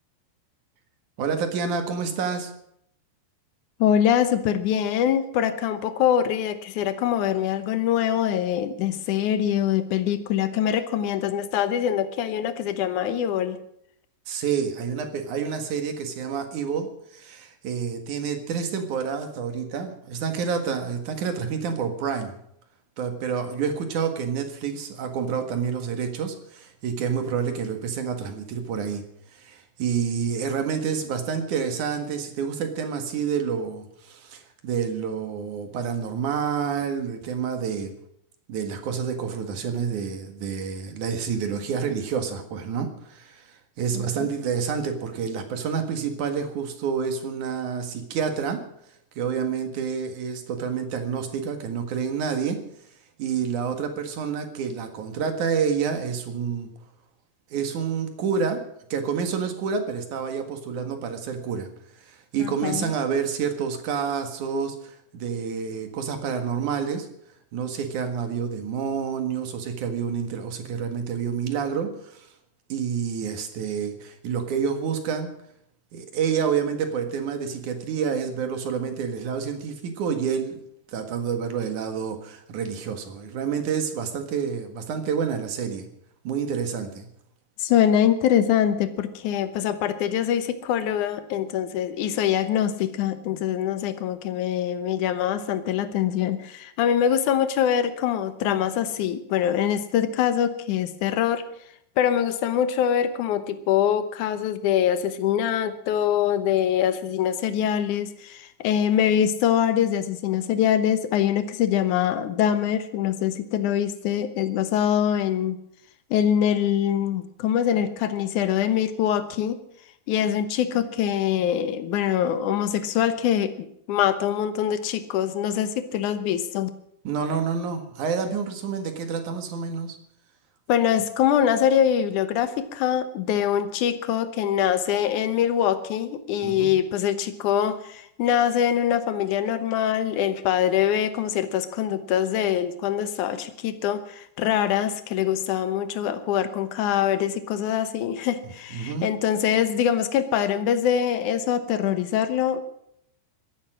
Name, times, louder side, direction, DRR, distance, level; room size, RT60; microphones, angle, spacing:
voice 1, 1.2-2.5 14.3-22.3 23.0-29.0 29.4-37.9 38.5-43.5 43.8-48.6 49.2-52.6 53.2-56.7 57.5-58.6 58.9-61.7 62.1-67.1 67.5-72.3 72.7-75.3 75.9-80.6 80.9-85.9 86.2-87.1 127.0-130.0 136.4-136.8 148.7-149.1, right 6 dB, 55° right, 6 dB, 2.8 m, -28 dB
voice 2, 3.8-13.6 43.9-44.3 62.4-62.9 87.6-101.4 102.0-115.6 116.1-119.6 120.1-126.7 130.7-152.6, left 9 dB, 70° left, 10 dB, 2.0 m, -24 dB
17.0 x 13.0 x 6.1 m, 0.72 s
omnidirectional pair, 4.7 m